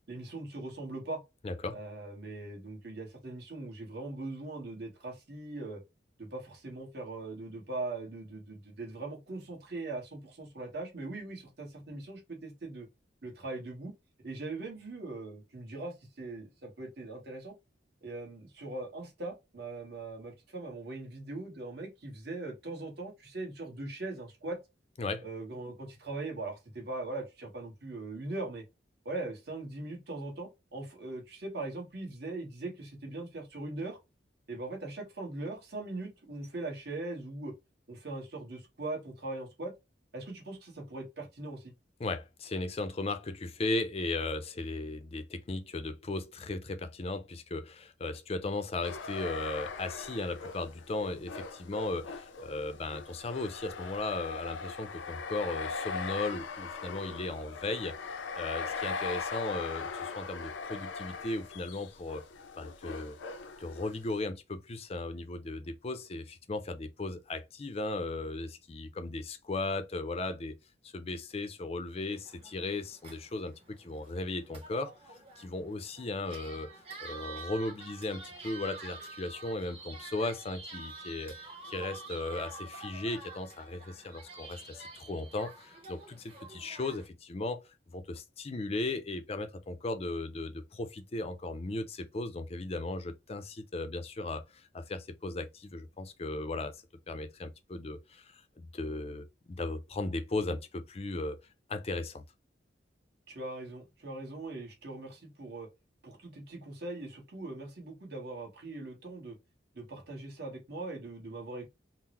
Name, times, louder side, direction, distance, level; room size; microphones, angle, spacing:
voice 1, 0.1-1.2 1.7-5.8 6.2-12.9 13.2-13.9 14.2-17.5 18.0-24.6 25.2-28.6 29.0-34.0 34.5-37.5 37.9-39.7 40.1-41.7 103.3-105.7 106.0-109.4 109.7-111.6, right 2 dB, 60° right, 1.3 m, -40 dB
voice 2, 1.4-1.8 25.0-25.2 42.0-62.2 62.6-63.2 63.6-70.6 70.8-74.9 75.4-76.7 77.0-81.4 81.6-101.4 101.7-102.2, left 2 dB, 35° left, 0.4 m, -36 dB
sound 1, 48.8-64.2, left 5 dB, 85° left, 0.5 m, -40 dB
sound 2, 72.0-87.1, right 3 dB, 30° right, 0.9 m, -48 dB
3.7 x 2.0 x 2.9 m
head